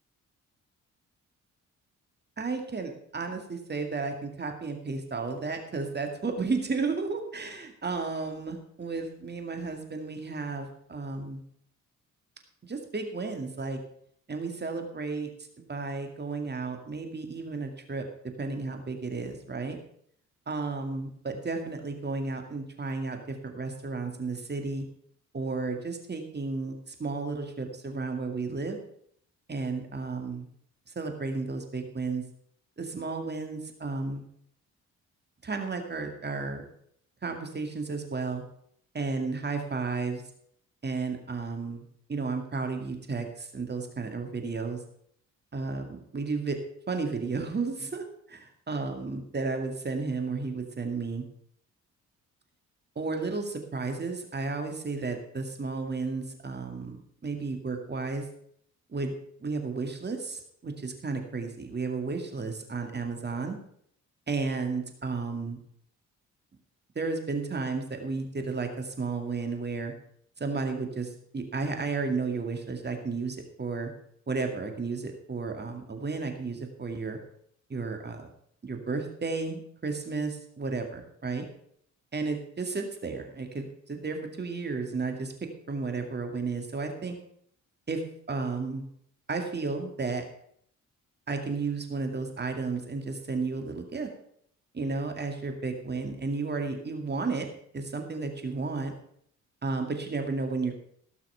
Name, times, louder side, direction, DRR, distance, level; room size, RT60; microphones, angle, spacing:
voice 1, 2.4-11.4 12.6-13.8 14.3-15.3 15.6-18.0 18.4-19.8 20.5-24.8 25.3-28.8 29.5-30.5 31.0-32.2 32.8-34.3 35.4-36.7 37.2-38.4 38.9-40.2 40.8-44.8 45.5-46.6 46.9-51.2 53.0-58.2 58.9-59.1 59.4-63.6 64.3-65.6 67.0-69.9 70.4-73.9 74.3-77.2 77.7-78.2 78.6-81.5 82.1-85.3 85.7-87.2 87.9-88.0 88.3-88.8 89.3-90.3 91.3-94.1 94.7-97.5 97.7-98.9 99.6-100.7, right 4 dB, 35° right, 4 dB, 2.3 m, -33 dB
16.5 x 6.2 x 5.7 m, 0.66 s
cardioid pair, 90°, 31 cm